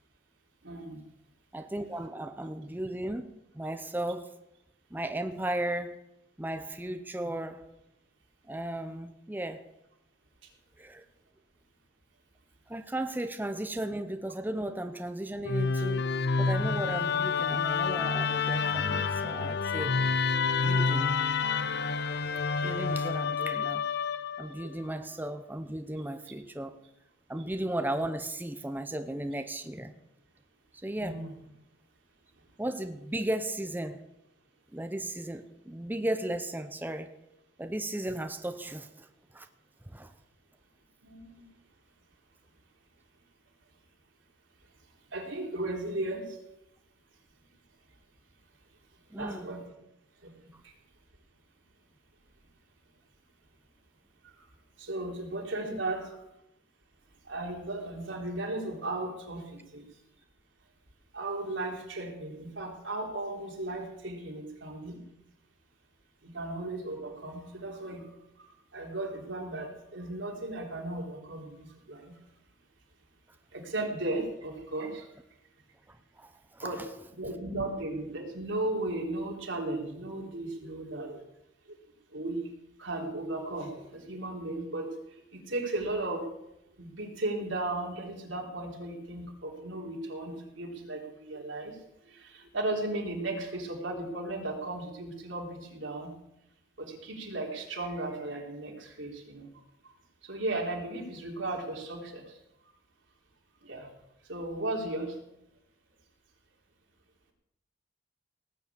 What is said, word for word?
I think I'm, I'm, I'm building myself, my empire, my future. Um, yeah, I can't say transitioning because I don't know what I'm transitioning into, but I know what I'm building and I know I want to get from it. So I'd say building. Building is what I'm doing now. I'm building myself. I'm building my future. I'm building what I want to see for myself in the next year. So yeah, what's the biggest season that this season, biggest lesson, sorry, that this season has taught you? I think resilience. That's what. So to buttress that, I got to understand, regardless of how tough it is, how life threatening, in fact, how almost life taking it can be, you can always overcome. So that's why I got the fact that there's nothing I cannot overcome in this life, except death, of course. But there's nothing, there's no way, no challenge, no this, no that we can overcome as human beings. But it takes a lot of beating down, getting to that point where you think of no return to be able to like realize. That doesn't mean the next phase of life, the problem that comes with it will still not beat you down, but it keeps you like stronger for like the next phase, you know. So yeah, and I believe it's required for success. Yeah. So what's yours?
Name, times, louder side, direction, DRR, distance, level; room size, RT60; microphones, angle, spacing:
voice 1, 0.6-1.0 6.8-6.9 22.2-22.3 24.6-24.7 31.0-31.3 41.0-41.4 45.1-46.4 49.1-49.6 50.2-50.3 50.6-50.7 54.2-54.3 54.8-56.2 57.2-59.8 61.1-65.0 66.2-68.0 68.4-68.5 68.7-72.1 73.5-75.1 76.6-76.8 77.2-81.2 81.7-81.8 82.1-82.5 82.8-86.2 86.8-91.8 92.0-96.1 96.8-99.5 100.3-102.4 103.6-103.9 104.3-105.1, right 2 dB, 85° right, 0 dB, 3.5 m, -36 dB
voice 2, 1.5-4.3 4.9-6.0 6.4-7.6 8.5-9.6 10.8-11.1 12.7-16.1 16.4-20.0 20.6-21.1 22.6-23.9 24.4-26.8 27.3-29.9 30.8-31.2 32.6-34.0 34.7-37.1 37.6-39.1 39.3-39.5 39.9-40.1 49.1-49.5 55.7-55.8 75.9-76.9, right 1 dB, 10° right, 8 dB, 0.7 m, -35 dB
Musical instrument, 15.4-24.7, left 5 dB, 60° left, 0.8 m, -28 dB
18.5 x 6.8 x 8.4 m, 0.85 s
head